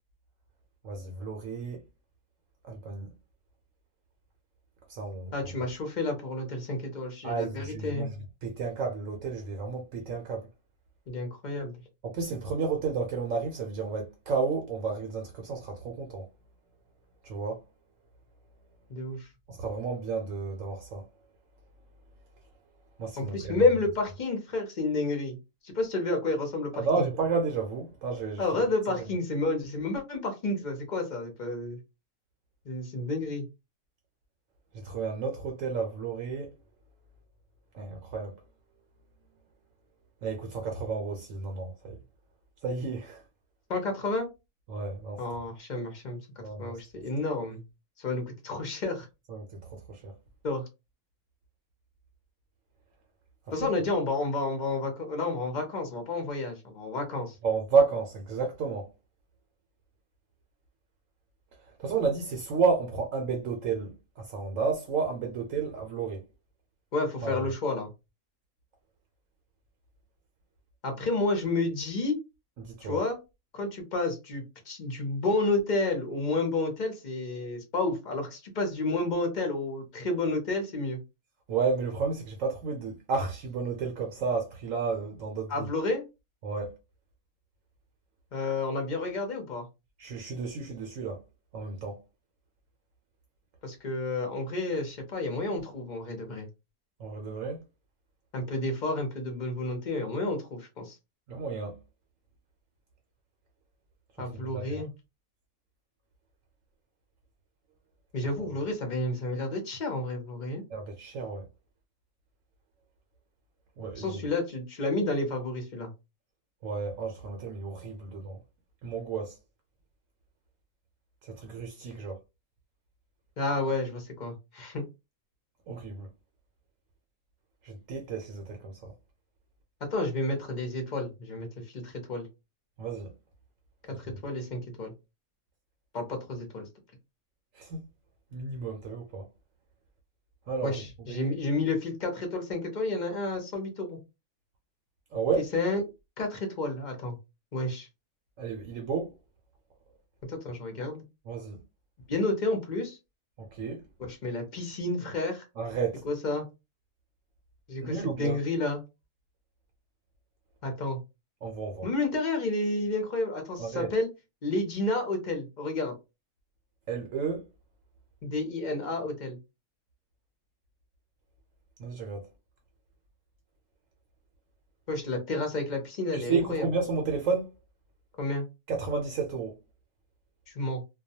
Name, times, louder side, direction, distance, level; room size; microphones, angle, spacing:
voice 1, 0.8-1.8 2.6-3.1 4.9-5.3 7.2-8.1 8.4-10.5 12.0-16.3 17.2-17.6 19.5-21.1 23.0-23.6 26.7-28.4 34.8-36.5 37.7-38.4 40.2-42.0 42.6-43.2 44.7-45.2 46.4-46.8 49.3-50.1 53.6-53.7 57.4-58.9 61.8-66.2 67.2-67.5 72.6-73.0 81.5-85.7 86.4-86.8 90.0-91.2 91.5-92.0 97.0-97.6 101.3-101.8 104.2-104.8 110.7-111.5 113.8-114.2 116.6-118.4 118.8-119.4 121.2-122.2 125.7-126.1 127.6-128.9 132.8-133.1 137.5-137.8 138.3-139.3 140.5-140.8 141.1-141.4 145.1-145.5 148.4-149.1 151.3-151.6 153.5-153.8 155.6-156.0 157.8-158.4 161.4-161.9 163.6-163.9 166.9-167.5 171.8-172.3 176.1-177.5 178.7-179.6, right 5 dB, 70° right, 0.9 m, -31 dB
voice 2, 5.3-8.1 11.1-11.8 18.9-19.3 23.2-25.4 25.6-27.1 28.4-31.8 32.7-33.5 43.7-44.3 45.2-46.2 46.6-47.6 48.0-49.1 50.4-50.7 53.5-57.4 66.9-67.9 70.8-72.2 72.8-73.2 73.5-81.0 85.5-86.0 88.3-89.7 93.6-96.5 98.3-101.0 104.2-104.9 108.1-110.6 114.0-115.9 121.9-122.0 123.4-124.8 129.9-131.5 131.7-132.3 134.0-134.9 135.9-136.7 140.6-144.0 145.5-145.8 146.2-147.2 147.5-147.9 150.3-151.0 152.1-153.0 154.0-155.5 156.0-156.5 157.7-158.8 160.6-161.0 161.8-164.1 164.4-165.9 168.2-169.4 174.9-176.7 178.2-178.4 180.5-180.8, left 2 dB, 50° left, 0.6 m, -30 dB
2.3 x 2.1 x 2.7 m
omnidirectional pair, 1.5 m